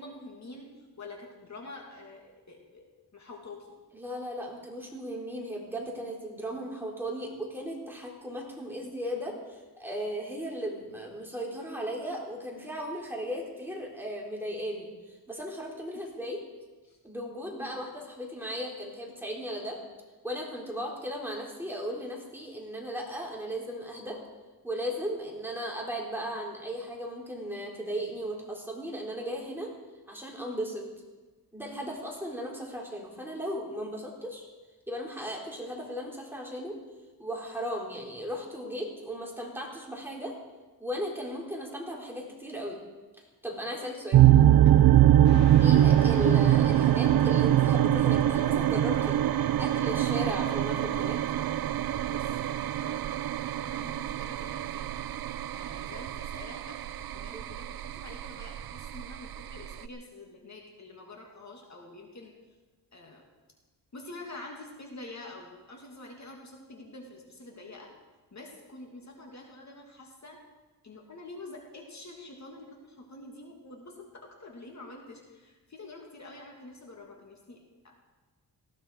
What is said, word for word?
مهمين ولا كانت دراما محوطاكي؟ لا لا لا ما كانوش مهمين، هي بجد كانت الدراما محوطاني، وكانت تحكماتهم الزيادة آه، هي اللي مسيطرة عليا، وكان في عوامل خارجية كتير آه، مضايقاني، بس انا خرجت منها ازاي؟ بوجود بقى واحدة صاحبتي معايا كانت هي بتساعدني على ده، وانا كنت بقعد كده مع نفسي اقول لنفسي ان انا لا انا لازم اهدى، ولازم ان انا ابعد بقى عن اي حاجة ممكن تضايقني وتعصبني، لان انا جاية هنا عشان انبسط، ده الهدف اصلا اللي انا مسافره عشانه، فانا لو ما انبسطتش يبقى انا ما حققتش الهدف اللي انا مسافره عشانه، وحرام يعني رحت وجيت وما استمتعتش بحاجه، وانا كان ممكن استمتع بحاجات كتير قوي. طب انا عايزه اسالك سؤال، ايه الحاجات اللي انت حبيتيها هناك؟ مثلا جربتي اكل الشارع في المغرب هناك؟ اللي ما جربتهاش او يمكن آه بصي انا كان عندي سبيس ضيقه، او انا مش هكذب عليكي انا اتبسطت جدا في السبيس اللي ضيقه، بس كنت من ساعه ما رجعت وانا دايما حاسه انه انا ليه ما زقتش الحيطان اللي كانت محطاني دي واتبسطت اكتر، ليه ما عملتش؟ في تجارب كتير قوي انا كان نفسي اجربها، كان نفسي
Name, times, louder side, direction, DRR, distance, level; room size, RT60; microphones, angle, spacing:
voice 1, 0.0-2.9 3.1-3.7 16.9-17.0 17.6-17.8 44.6-44.8 45.4-45.7 52.1-54.9 55.5-62.3 62.9-63.2 63.9-67.9 68.3-70.4 70.8-78.1, left 2 dB, 45° left, 0 dB, 2.5 m, -47 dB
voice 2, 3.9-14.9 15.3-16.4 17.0-19.8 20.2-24.2 24.6-29.7 30.1-30.8 31.5-34.5 34.9-36.8 37.2-40.3 40.8-42.8 43.4-44.2 45.6-49.2 49.6-51.2 57.3-57.4, equal, 5° right, -2 dB, 3.6 m, -36 dB
sound 1, 44.1-59.9, right 12 dB, 65° right, 0.5 m, -23 dB
sound 2, 45.2-51.3, left 2 dB, 85° left, 7.6 m, -47 dB
19.0 x 16.0 x 4.8 m, 1.2 s
wide cardioid pair, 125°, 40 cm